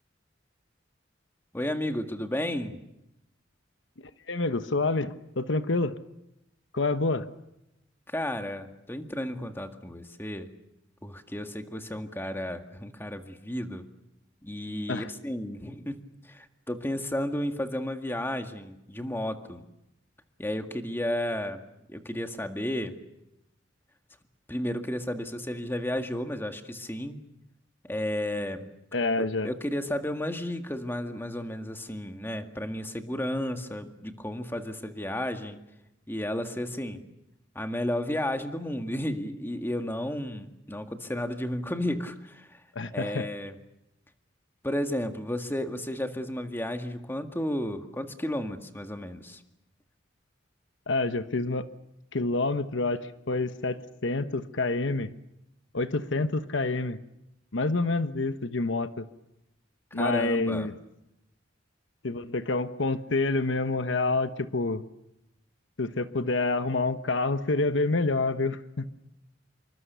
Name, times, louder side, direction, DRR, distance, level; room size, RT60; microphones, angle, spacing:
voice 1, 1.5-2.8 8.1-10.5 11.0-13.8 14.4-16.0 16.3-19.6 20.4-21.6 21.9-22.9 24.5-27.2 27.8-28.7 29.2-35.6 36.1-37.0 37.6-42.6 42.9-43.5 44.6-49.4 60.0-60.7, left 1 dB, 10° left, 6 dB, 1.9 m, -33 dB
voice 2, 4.3-6.0 6.7-7.3 14.9-15.1 28.9-29.5 42.7-43.3 50.9-51.7 52.1-55.1 55.7-57.0 57.5-59.1 59.9-60.7 62.0-64.8 65.8-68.9, left 3 dB, 70° left, 11 dB, 1.1 m, -27 dB
27.0 x 24.0 x 6.9 m, 0.87 s
head